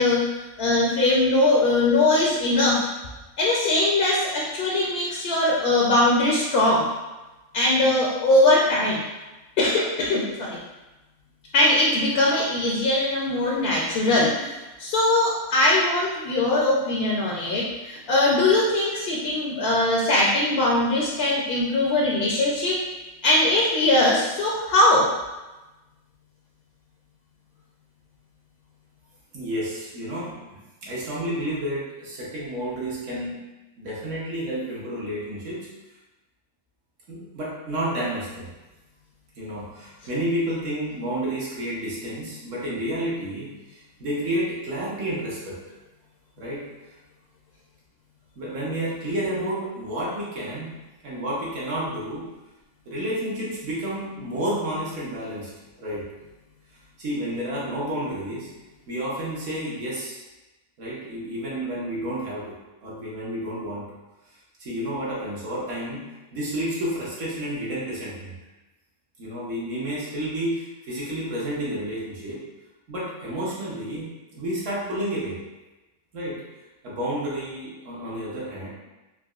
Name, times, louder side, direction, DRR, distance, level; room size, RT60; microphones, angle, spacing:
voice 1, 0.0-2.9 3.4-6.9 7.5-9.0 9.6-10.6 11.5-22.8 23.2-25.1, left 2 dB, 70° left, -3 dB, 0.6 m, -21 dB
voice 2, 29.3-33.4 33.8-35.7 37.1-38.5 39.4-45.6 46.4-46.6 48.4-50.8 51.0-52.3 52.9-55.5 55.8-56.0 57.0-58.5 58.9-60.2 60.8-63.8 64.6-66.0 66.3-68.3 69.2-72.4 72.9-75.4 76.1-76.4 76.8-78.7, right 1 dB, 65° right, -7 dB, 1.2 m, -30 dB
3.9 x 2.5 x 2.3 m, 1.1 s
omnidirectional pair, 1.5 m